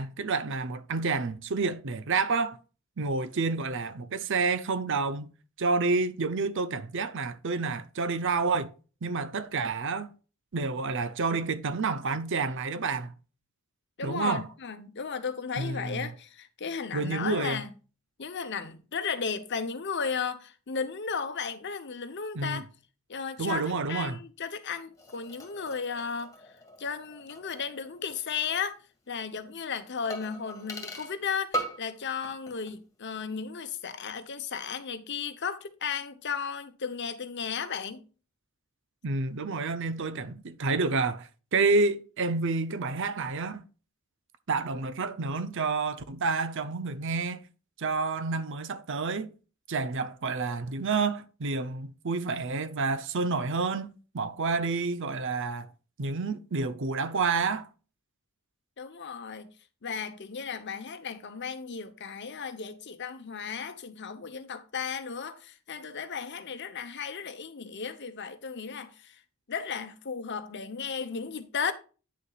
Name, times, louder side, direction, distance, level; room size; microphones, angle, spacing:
voice 1, 0.0-2.6 3.0-5.3 5.6-8.7 9.0-10.1 10.5-13.1 14.0-14.5 15.6-16.1 16.9-17.6 22.3-22.6 23.4-24.2 39.0-43.6 44.5-47.4 47.8-49.3 49.7-55.7 56.0-57.7, right 4 dB, 60° right, 0.6 m, -29 dB
voice 2, 14.0-17.7 18.2-22.6 23.1-26.3 26.8-28.8 29.1-38.0 58.8-59.5 59.8-69.2 69.5-71.7, left 6 dB, 55° left, 0.8 m, -35 dB
sound 1, 24.9-28.3 28.6-28.7 30.1-31.2 31.5-32.0 32.2-32.8 33.1-33.2, right 1 dB, 15° left, 1.9 m, -39 dB
9.4 x 6.9 x 2.4 m
head